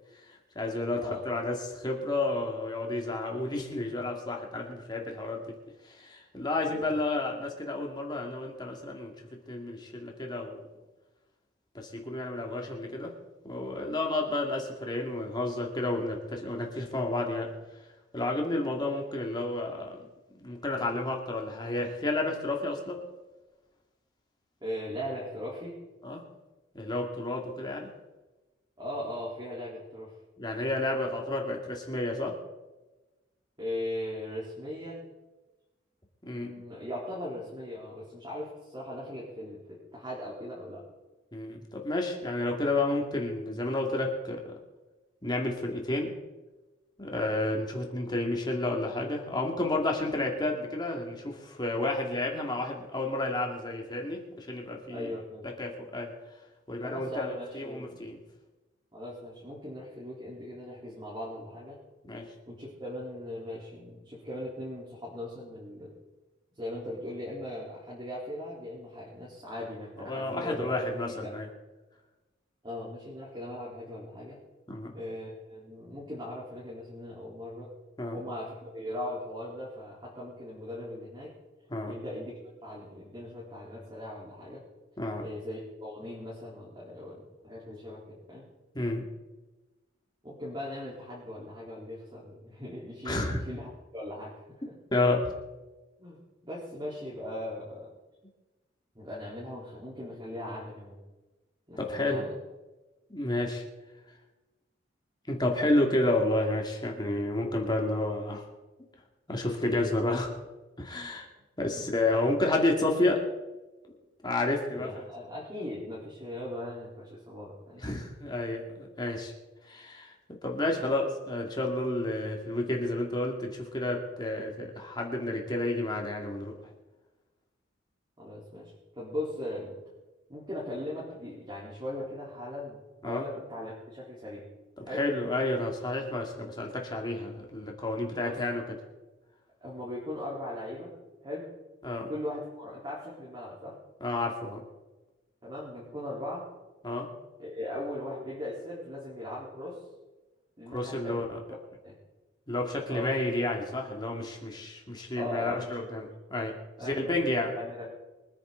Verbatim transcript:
مش عايز اقول لك تحط مع ناس خبرة ويقعدوا يزعقولي مش بلعب صح، انت عارف مش بحب الحوارات دي. لا عايزين بقى اللي هو ناس كده أول مرة أنا وأنت مثلا ونشوف اتنين من الشلة كده و... بس يكونوا يعني ملعبوهاش قبل كده، لا نقعد بقى نقسم فريقين ونهزر كده ونكتشف ونكتشف مع بعض يعني. ولو عجبني الموضوع ممكن اللي هو ممكن أتعلمها أكتر ولا حاجة. هي فيها لعبة احترافي أصلا؟ آه، لاعب احترافي. اه اللي هو بطولات وكده يعني. اه اه فيها لاعب احترافي. يعني هي لعبة تعتبر بقت رسمية صح؟ آه، رسميا. امم م- يعتبر رسمية اه بس مش عارف الصراحة دخلت في ال- في الاتحاد او كده او لا. امم طب ماشي، يعني لو كده بقى ممكن زي ما أنا قلت لك آه، نعمل فرقتين، آه نشوف اتنين تانيين من شلة ولا حاجة، أو ممكن برضه عشان أنت لعبتها قبل كده نشوف آه، واحد لعبها مع واحد أول مرة يلعبها زي فاهمني، عشان يبقى في ايوه فاهم. تكافؤ آه. ويبقى أنا خلاص وأنت يا عم في تيم وهم في ماشي. تيم. خلاص ماشي، ممكن نروح في الويك اند كده نحجز مع بعض ولا حاجة. ماشي. ونشوف كمان. ماشي، نشوف كمان اتنين من صحابنا مثلا من ال... زي ما انت بتقول، يا اما حد بيعرف يلعب يا اما ح- ناس عادي آه، محترفين واحد يعني وواحد محترفين مثلا بقى. أيوة. اه ماشي، نروح كده ملعب هادي ولا حاجة. آه. آه، ممكن نعرف هناك الناس مننا أول مرة. وهم آه. على فكرة بيراعوا الحوار ده، فحتى ممكن المدرب اللي هناك آه. يبدأ يديك شوية تعليم يدينا شوية تعليمات سريعة ولا حاجة. آه. آه، زي قوانين مثلا ولا ولا حاجات اللي شبه كده فاهم. مم. ممكن بقى نعمل تحدي ولا حاجة، واللي يخسر يشيل يشيل حاجة ولا حاجة. آه. بس ماشي، يبقى نبقى نعملها ونخ... ممكن نخليها عادة كمان طب يعني حلو. أنا. ماشي. طب حلو كده والله، ماشي يعني ممكن بقى اللي هو أشوف لي جزمة بقى بس آه، هو ممكن حد يتصاب فيها، عارفني بقى في يعني الإصابات. أكيد مفيش رياضة يعني مفيهاش إصابات فاهم. أيوة ماشي. طب ماشي خلاص، ان شاء الله ال- في الويكند زي ما انت قلت نشوف كده ت- ت- حد من الرجاله يجي معانا يعني ونروح. خلاص ماشي، طب بص، ممكن اكلمك دي يعني شويه كده حالا واقول لك اه التعليمات بشكل سريع. طب حلو. حلو، ايوه انا صحيح ما س- ما سالتكش عليها القوانين بتاعتها بص، يعني وكده. هما بيكونوا اربع لعيبه. حلو. اه. كل واحد في مرة. انت عارف شكل الملعب صح؟ اه عارفه اه. تمام، بنكون اربعه. اه إيه، اول واحد بيبدا السيرف لازم يلعبه كروس للناحيه كروس اللي التانيه هو للطرف التاني. اللي هو بشكل اه مايل يعني صح، اللي هو مش مش مش ليه ما اه اه يلعبش مش لقدام، ايوه زي ايوه البنج يعني. يعني.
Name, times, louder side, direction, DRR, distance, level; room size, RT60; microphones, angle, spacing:
voice 1, 0.6-5.4 6.0-9.1 9.5-10.6 11.7-13.1 13.4-17.5 18.1-20.0 20.4-23.0 26.0-26.2 26.7-27.9 30.4-32.3 36.2-36.5 41.3-44.5 45.2-46.1 47.0-55.1 55.6-56.1 56.7-58.2 62.0-62.2 70.0-71.5 74.7-74.9 78.0-78.2 81.7-81.9 85.0-85.3 88.7-89.1 93.0-93.4 94.9-95.3 101.8-102.2 103.1-103.6 105.3-108.4 109.3-110.3 110.8-111.3 111.6-113.2 114.2-115.0 117.8-119.3 119.6-120.1 120.4-126.6 133.0-133.2 134.8-138.6 141.8-142.1 144.0-144.6 146.8-147.1 150.7-151.3 152.5-156.5 156.8-157.5, left 2 dB, 20° left, 1 dB, 2.5 m, -31 dB
voice 2, 6.6-7.0 24.6-25.8 28.8-30.1 33.6-35.0 36.3-40.8 54.9-55.5 56.8-58.1 58.9-61.8 62.5-65.9 66.6-71.3 72.6-74.4 74.9-77.7 78.1-81.3 81.9-84.6 85.2-88.5 90.2-94.3 94.7-94.8 96.0-96.2 96.4-97.9 98.9-101.0 101.7-102.3 111.7-111.8 114.7-117.8 128.2-129.8 130.3-132.8 133.0-134.4 134.8-135.0 138.2-138.4 139.6-140.9 141.2-141.5 142.1-143.8 145.4-146.4 147.4-149.8 150.6-151.3 151.8-151.9 152.9-153.1 155.2-155.8 156.8-157.2 157.5-157.9, left 1 dB, 25° right, -7 dB, 4.0 m, -39 dB
24.5 x 9.7 x 4.0 m, 1.1 s
head